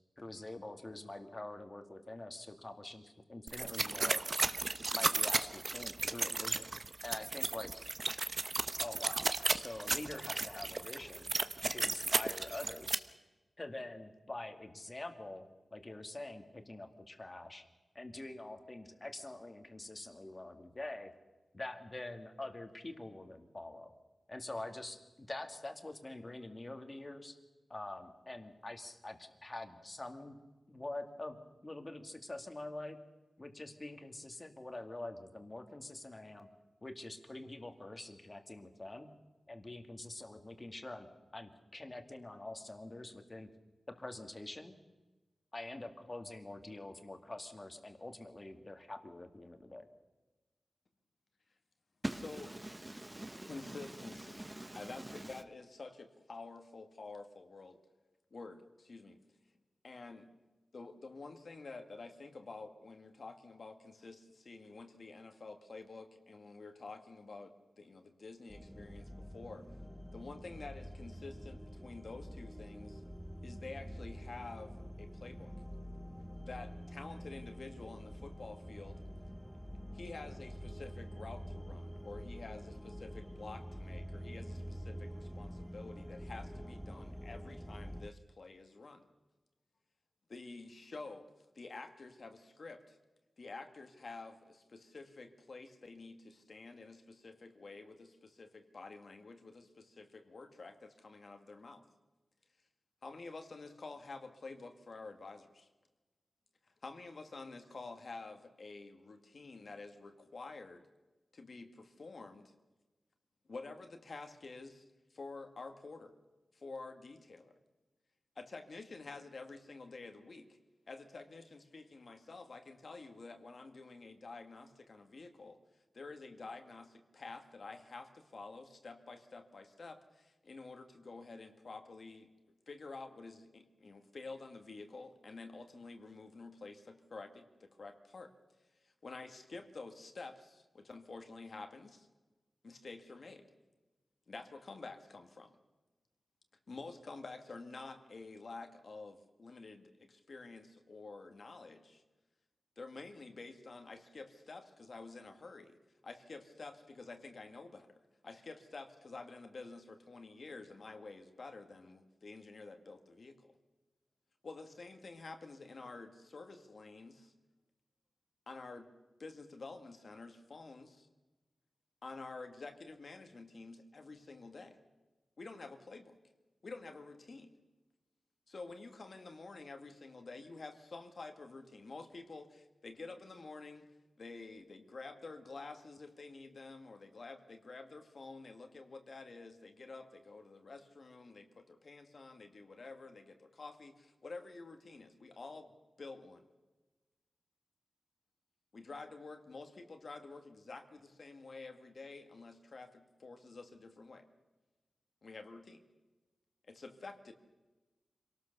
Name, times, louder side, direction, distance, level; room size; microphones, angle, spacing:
voice 1, 0.2-4.2 4.9-6.7 7.0-7.9 8.8-11.3 11.7-13.0 13.6-17.6 17.9-21.1 21.5-23.9 24.3-27.4 27.7-30.4 30.7-33.0 33.4-36.5 36.8-39.1 39.5-41.1 41.3-43.5 43.9-44.7 45.5-49.9, left 2 dB, 25° left, 2.0 m, -45 dB
sound 1, 3.5-13.0, right 3 dB, 40° right, 0.9 m, -34 dB
voice 2, 52.0-55.4, right 1 dB, 15° right, 1.1 m, -44 dB
voice 3, 53.4-54.4 54.8-57.8 58.3-59.2 59.8-60.3 60.7-69.7 70.1-73.0 73.4-75.5 76.5-79.0 79.9-89.0 90.3-91.3 91.6-93.0 93.4-101.8 103.0-105.7 106.8-110.8 111.3-112.5 113.5-114.8 115.1-116.1 116.5-117.5 118.4-120.5 120.9-125.6 125.9-132.3 132.7-138.3 138.8-142.1 142.6-143.4 144.3-145.6 146.7-152.0 152.8-155.7 156.0-157.9 158.2-163.5 164.4-167.3 168.5-168.9 169.2-171.1 172.0-174.8 175.4-176.1 176.6-177.5 178.5-183.9 184.2-195.7 196.0-196.4 198.7-204.2 205.2-205.8 206.7-207.3, left 3 dB, 55° left, 2.1 m, -49 dB
sound 2, 68.5-88.1, equal, ahead, 0.7 m, -47 dB
26.0 x 18.5 x 6.8 m
wide cardioid pair, 130°, 0 cm